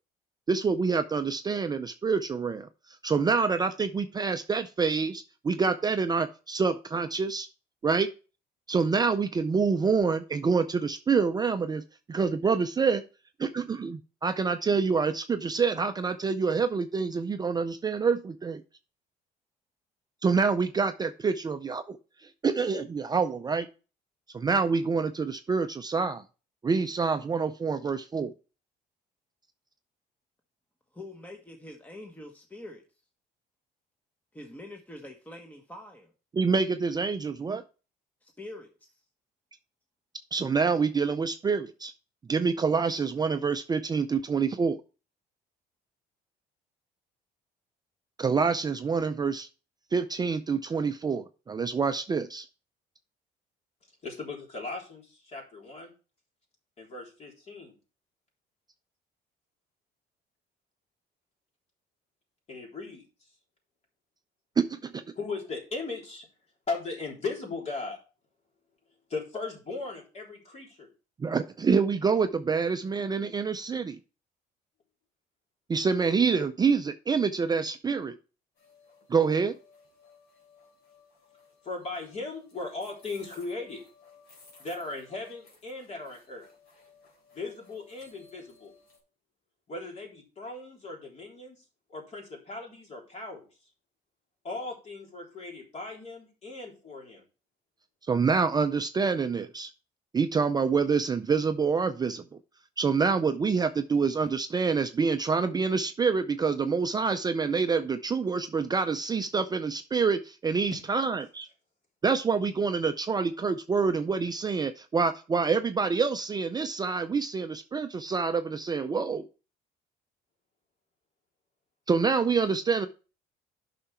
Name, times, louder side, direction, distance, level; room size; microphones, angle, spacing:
voice 1, 0.5-7.5 7.8-8.1 8.7-11.8 12.1-13.0 13.4-18.6 20.2-23.7 24.3-26.2 26.6-28.3 36.3-37.6 40.3-41.9 42.3-44.8 48.2-49.5 49.9-52.5 64.6-65.0 71.2-74.0 75.7-78.1 79.1-79.6 98.1-99.7 100.1-102.2 102.8-111.5 112.0-119.2 121.9-122.9, right 5 dB, 25° right, 0.5 m, -27 dB
voice 2, 30.9-32.9 34.3-36.1 38.2-39.0, left 1 dB, 10° left, 1.1 m, -45 dB
voice 3, 54.0-55.9 56.8-57.7 62.5-63.3 65.1-66.3 66.7-68.0 69.1-70.9 81.6-83.8 84.6-86.5 87.3-88.7 89.7-91.6 91.9-93.5 94.4-97.2, left 3 dB, 40° left, 3.7 m, -38 dB
sound 1, 78.6-89.0, left 4 dB, 70° left, 3.7 m, -58 dB
8.7 x 5.8 x 4.3 m
cardioid pair, 110°, 17 cm